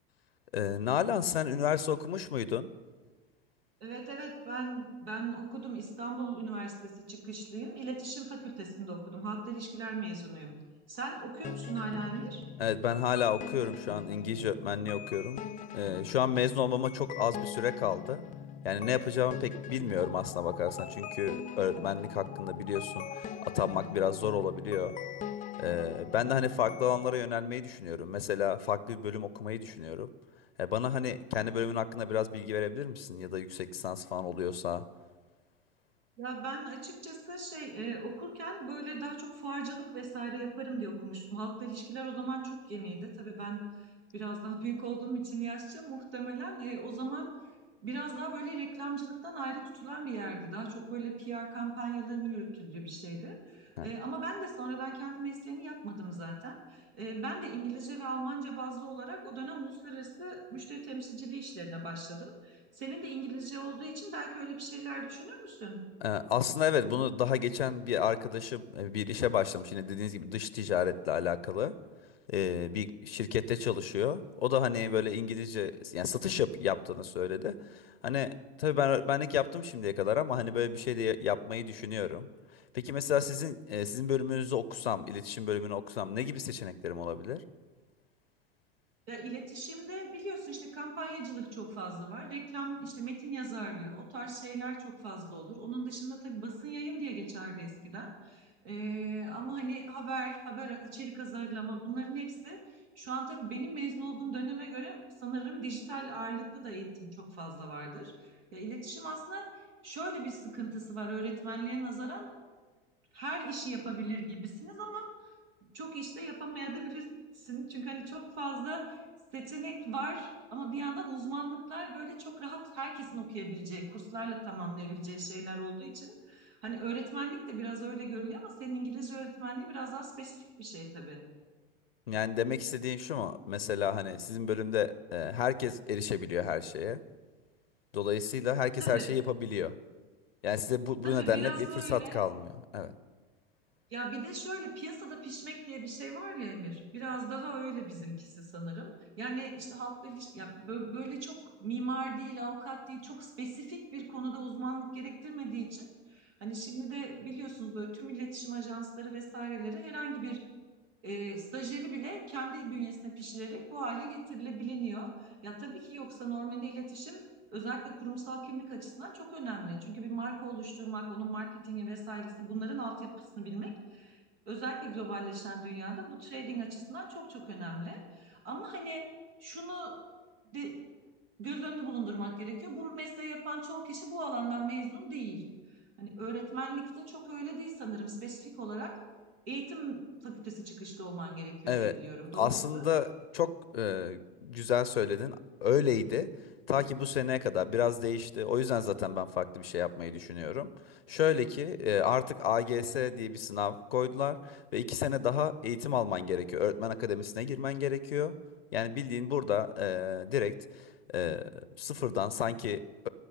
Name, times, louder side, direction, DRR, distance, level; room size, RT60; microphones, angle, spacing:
voice 1, 0.5-2.7 12.6-15.4 15.7-18.2 18.6-23.3 23.5-24.9 25.6-30.1 30.6-34.8 53.8-53.9 66.0-71.7 72.3-78.3 78.6-82.3 82.7-87.4 132.1-137.0 137.9-139.7 140.4-142.9 191.7-191.9 192.3-193.1 193.3-195.4 195.6-196.3 196.7-208.3 208.7-211.5 211.8-213.1, left 9 dB, 85° left, 16 dB, 0.6 m, -31 dB
voice 2, 3.8-10.6 10.9-12.4 36.2-47.3 47.8-65.8 89.1-112.3 113.1-115.3 115.7-117.1 117.3-119.0 119.3-131.2 138.8-139.1 141.0-142.2 143.9-148.9 149.2-160.4 161.0-167.2 167.5-174.2 174.5-179.1 179.4-180.0 180.5-180.8 181.4-188.9 189.5-192.8, right 3 dB, 75° right, 1 dB, 2.8 m, -39 dB
sound 1, 11.4-27.2, left 9 dB, 25° left, 0.5 m, -42 dB
15.5 x 6.1 x 9.9 m, 1.4 s
hypercardioid pair, 85°, 29 cm